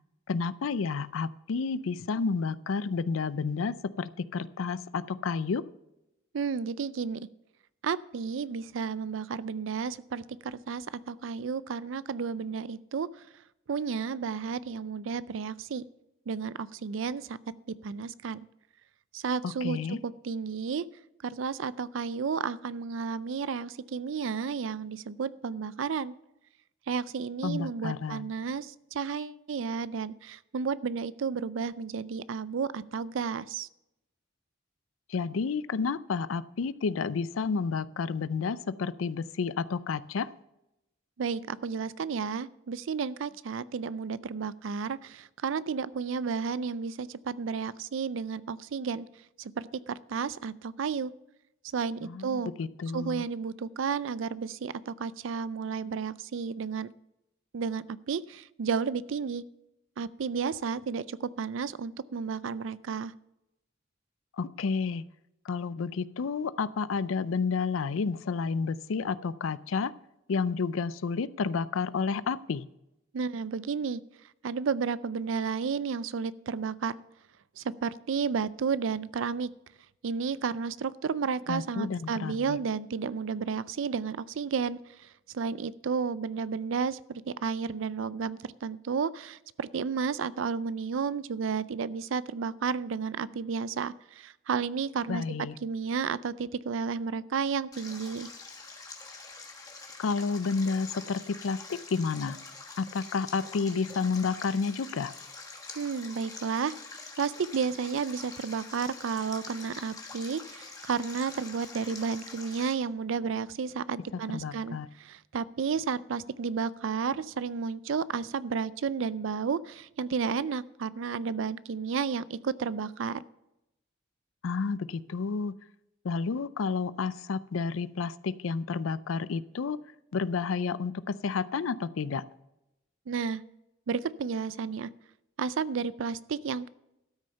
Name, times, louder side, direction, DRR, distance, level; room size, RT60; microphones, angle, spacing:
voice 1, 0.3-5.6 19.4-20.0 27.4-28.2 35.1-40.3 52.0-53.2 64.4-65.0 65.5-69.9 70.3-72.7 81.5-82.6 95.1-95.6 100.0-102.4 102.8-105.1 114.3-114.9 124.4-125.5 126.0-129.8 130.1-132.2, left 5 dB, 85° left, 17 dB, 0.5 m, -30 dB
voice 2, 6.3-7.2 7.8-13.1 13.7-15.8 16.3-17.4 17.8-18.4 19.1-20.9 21.2-26.1 26.9-33.7 41.2-49.1 49.4-51.1 51.7-52.5 52.9-56.9 57.5-59.4 60.0-63.1 73.1-74.0 74.4-76.9 77.6-79.5 80.0-84.8 85.3-95.2 95.6-98.3 105.8-106.7 107.2-123.2 133.1-133.4 133.9-134.9 135.4-136.7, right 5 dB, 75° right, 18 dB, 0.4 m, -32 dB
Stream, 97.7-112.7, left 3 dB, 20° left, 1.3 m, -45 dB
13.0 x 6.4 x 5.6 m, 0.88 s
head